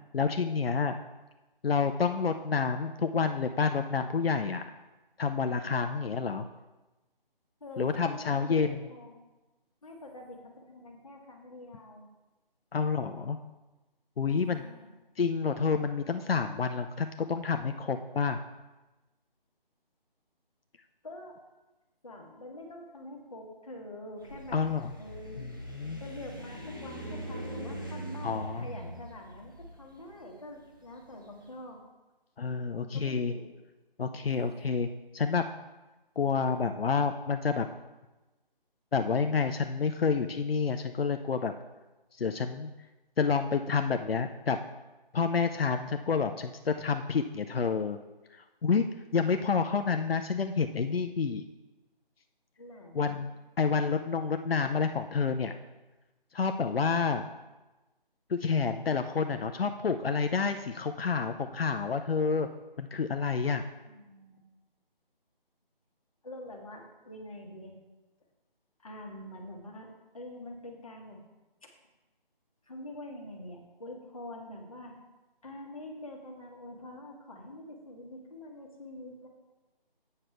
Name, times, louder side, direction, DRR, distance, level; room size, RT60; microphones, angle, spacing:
voice 1, 0.1-0.9 1.6-4.6 5.2-6.4 7.8-8.8 12.7-13.4 14.2-14.6 15.2-18.4 24.5-24.9 25.4-26.0 28.2-28.7 32.4-33.3 34.0-35.4 36.2-37.7 38.9-41.5 42.1-42.7 43.2-44.6 45.1-48.0 48.3-48.8 49.1-51.4 52.9-53.3 53.6-55.6 56.3-57.2 58.3-62.5 62.8-63.6, left 5 dB, 80° left, 7 dB, 0.6 m, -29 dB
voice 2, 7.6-9.3 9.8-12.1 14.3-14.9 21.0-21.4 22.0-24.6 25.0-25.5 26.0-31.8 32.8-33.4 34.3-34.7 52.6-53.2 63.8-64.4 66.2-67.8 68.8-69.9 70.1-71.2 71.6-71.7 72.7-74.9 75.4-79.3, left 1 dB, 35° left, 0 dB, 1.5 m, -45 dB
sound 1, 24.2-31.3, right 1 dB, 20° right, 0.7 m, -42 dB
8.4 x 6.6 x 4.5 m, 1.1 s
figure-of-eight pair, 175°, 29 cm